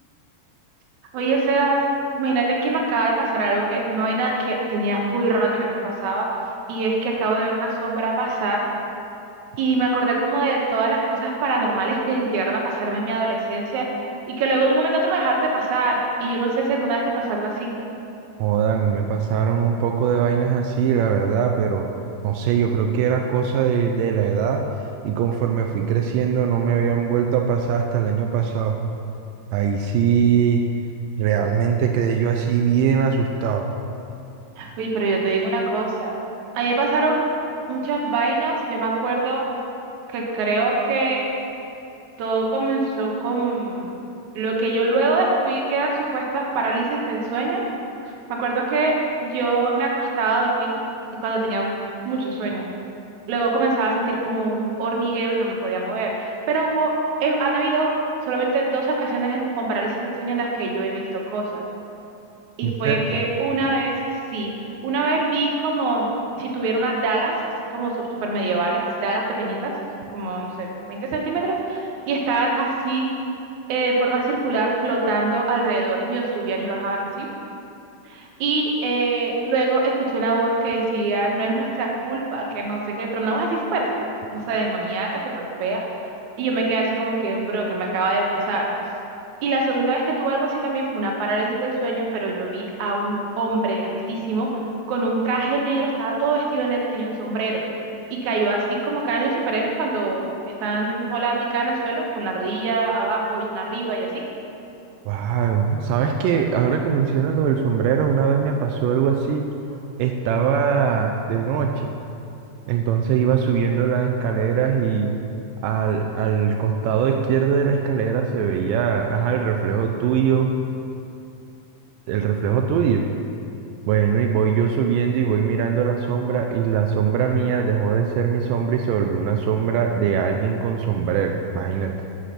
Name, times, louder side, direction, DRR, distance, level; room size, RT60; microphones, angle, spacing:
voice 1, 1.1-1.8 2.2-6.3 6.7-8.6 9.6-13.8 14.3-17.7 34.6-36.1 36.5-37.3 37.7-39.5 40.1-41.3 42.2-44.0 44.3-47.6 48.3-48.9 49.2-50.8 51.2-51.7 52.1-52.6 53.3-56.9 57.2-57.9 58.3-61.7 62.6-64.0 64.3-64.5 64.8-66.1 66.3-69.7 70.1-73.1 73.7-77.3 78.0-84.0 84.3-85.8 86.4-88.7 89.4-94.5 94.9-97.6 98.1-100.3 100.6-104.2, right 3 dB, 60° right, -1 dB, 2.4 m, -23 dB
voice 2, 18.4-21.9 22.2-24.7 25.0-28.8 29.5-30.6 31.2-33.7 62.6-63.2 105.1-109.5 110.0-111.9 112.7-115.1 115.6-120.6 122.1-123.0 123.9-131.9, right 7 dB, 85° right, 3 dB, 1.9 m, -21 dB
11.5 x 6.6 x 5.9 m, 2.7 s
omnidirectional pair, 4.4 m